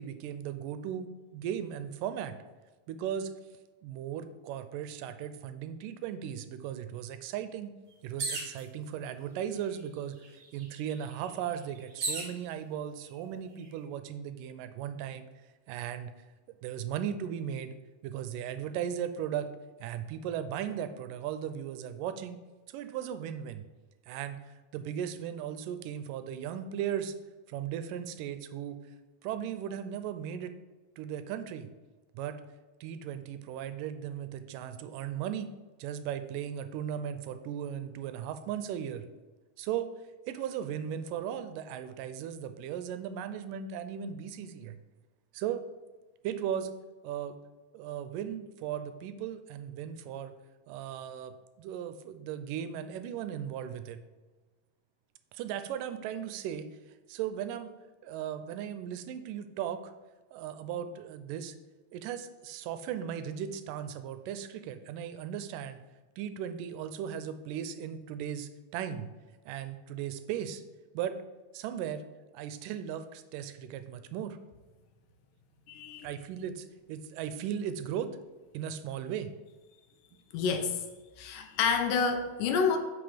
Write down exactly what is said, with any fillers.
became the go-to game and format because more corporates started funding T twenties because it was exciting. It was exciting for advertisers because in three and a half hours they get so many eyeballs, so many people watching the game at one time, and there was money to be made because they advertise their product and people are buying that product. All the viewers are watching. So it was a win-win. And the biggest win also came for the young players from different states who probably would have never made it to their country. But T twenty provided them with a chance to earn money just by playing a tournament for two and two and a half months a year. So it was a win-win for all, the advertisers, the players and the management and even B C C I. So it was a, a win for the people and win for uh, the, the game and everyone involved with it. So that's what I'm trying to say. So when I'm uh, when I am listening to you talk uh, about uh, this, it has softened my rigid stance about Test cricket, and I understand T twenty also has a place in today's time and today's space. But somewhere I still love Test cricket much more. I feel its its I feel its growth in a small way. Yes. And uh, you know what?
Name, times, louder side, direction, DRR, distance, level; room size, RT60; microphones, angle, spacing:
voice 1, 0.0-2.4 2.9-3.3 3.8-7.7 8.0-15.3 15.7-16.1 16.6-17.8 18.0-19.5 19.8-22.4 22.7-23.6 24.1-27.1 27.5-28.8 29.2-30.6 31.0-31.7 32.1-32.4 32.8-35.5 35.8-39.1 39.6-39.9 40.3-44.8 45.3-45.6 46.2-46.7 47.0-47.4 47.7-50.3 50.7-54.0 55.3-56.7 57.1-57.7 58.0-59.9 60.3-61.6 61.9-65.8 66.2-69.1 69.5-70.6 70.9-71.2 71.5-72.0 72.3-74.4 76.0-78.1 78.5-79.3, right 9 dB, 85° right, 11 dB, 2.1 m, -37 dB
sound 1, 8.2-8.6 9.5-9.6 10.0-12.3 13.1-13.6, right 3 dB, 45° right, 1.3 m, -36 dB
voice 2, 75.7-76.1 80.3-80.8 81.2-82.8, left 5 dB, 80° left, 6 dB, 2.5 m, -28 dB
7.8 x 5.8 x 5.0 m, 1.2 s
omnidirectional pair, 3.9 m